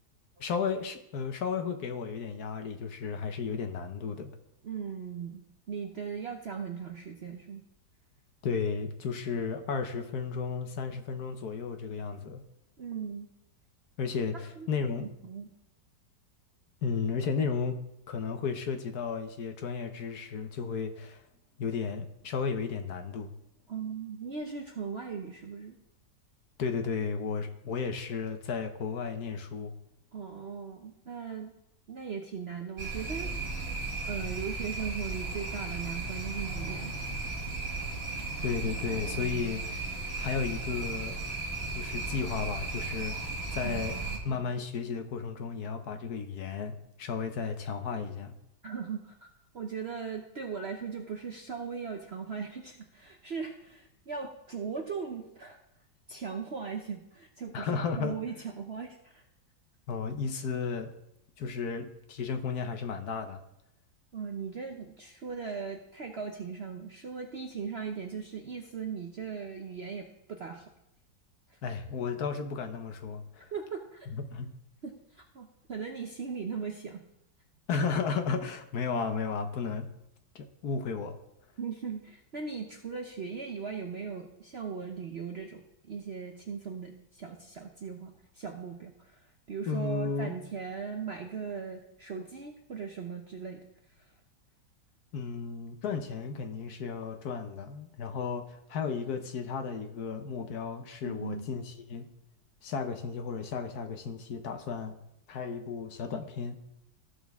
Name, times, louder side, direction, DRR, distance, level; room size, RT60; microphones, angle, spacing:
voice 1, 0.4-4.3 8.4-12.4 14.0-15.1 16.8-21.2 21.6-23.3 26.6-29.7 38.4-39.9 40.1-41.2 41.7-43.2 43.5-44.0 44.2-48.3 57.5-58.1 59.9-60.9 61.4-63.4 71.6-73.5 74.1-74.5 77.7-79.9 80.3-81.2 89.7-90.3 95.1-102.1 102.6-105.0 105.3-106.6, left 5 dB, 65° left, 7 dB, 1.3 m, -34 dB
voice 2, 4.6-7.6 12.8-13.3 14.6-14.7 15.0-15.5 23.7-25.8 30.1-31.5 31.9-33.7 34.1-37.0 39.2-39.4 43.6-44.2 48.6-49.3 49.5-55.6 56.1-59.2 64.1-70.7 71.5-71.6 73.5-74.1 74.8-77.0 81.6-93.6 94.0-94.1 101.0-101.5, right 6 dB, 55° right, 3 dB, 0.7 m, -39 dB
sound 1, 32.8-44.2, right 3 dB, 35° right, 1.7 m, -35 dB
14.5 x 6.2 x 3.5 m, 0.81 s
omnidirectional pair, 1.9 m